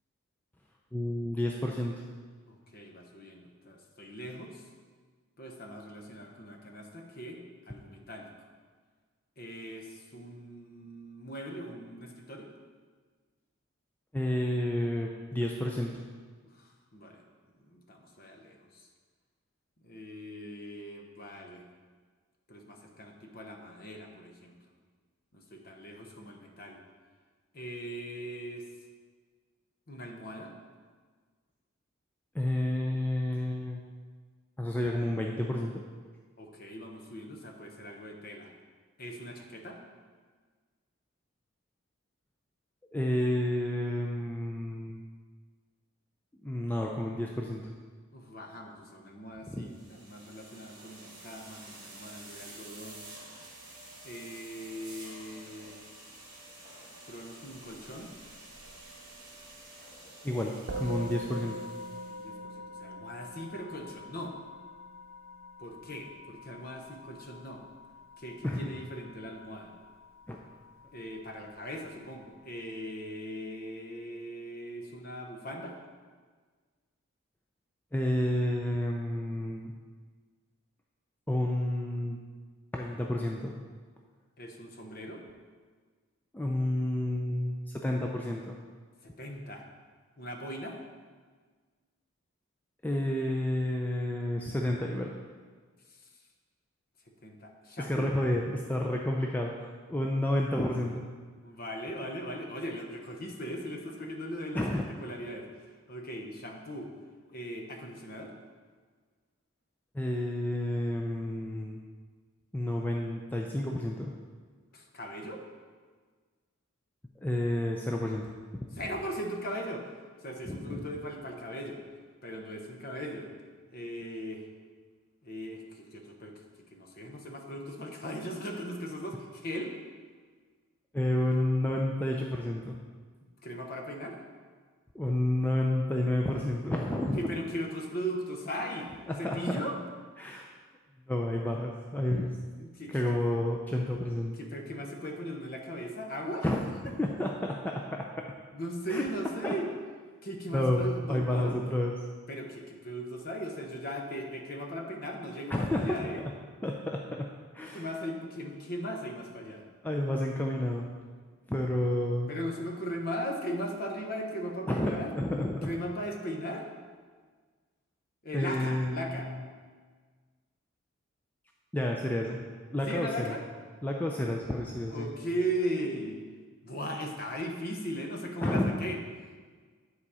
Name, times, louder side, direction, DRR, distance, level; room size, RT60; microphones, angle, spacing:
voice 1, 0.9-1.9 14.1-15.9 32.3-33.8 34.6-35.7 42.9-45.0 46.4-47.6 49.5-49.6 60.2-61.6 68.4-68.7 70.3-70.4 77.9-79.7 81.3-82.2 82.7-83.5 86.3-88.6 92.8-95.1 97.8-101.0 104.5-104.8 109.9-111.8 112.5-114.1 117.2-118.8 120.5-120.8 130.9-132.8 134.9-137.2 139.1-139.4 140.2-140.5 141.1-142.3 142.9-144.4 146.4-148.2 148.9-149.0 149.4-149.5 150.5-151.9 155.5-156.0 156.6-157.9 159.8-160.9 161.5-162.3 164.7-165.7 168.3-169.2 171.7-172.4 172.7-173.1 173.8-175.1 178.4-178.7, left 1 dB, 10° left, 0 dB, 0.4 m, -30 dB
voice 2, 2.5-4.6 5.4-8.3 9.4-12.5 16.6-17.2 17.6-18.9 19.8-21.6 22.5-24.5 25.3-26.8 27.5-28.7 29.9-30.5 36.4-38.5 39.0-39.8 48.1-53.0 54.0-55.8 57.1-58.1 62.1-64.4 65.6-67.7 68.2-69.7 70.9-75.8 84.4-85.2 89.0-89.7 90.2-90.8 95.9-96.0 97.2-98.1 101.4-105.5 105.9-106.9 107.3-108.3 114.7-115.4 118.7-119.9 120.2-121.8 122.2-123.3 123.7-124.4 125.2-126.4 126.7-129.7 133.2-134.2 137.1-138.9 139.2-139.8 142.6-143.4 144.4-146.5 148.5-149.7 150.2-151.6 152.3-156.2 157.7-159.6 162.3-165.2 165.6-166.7 168.2-169.3 172.9-173.4 174.9-176.2 176.6-179.0, equal, 45° left, 3 dB, 0.9 m, -38 dB
sound 1, 49.6-62.3, right 2 dB, 20° right, 1.8 m, -50 dB
Musical instrument, 60.7-70.2, equal, 65° right, 0.9 m, -43 dB
10.0 x 4.1 x 4.8 m, 1.5 s
head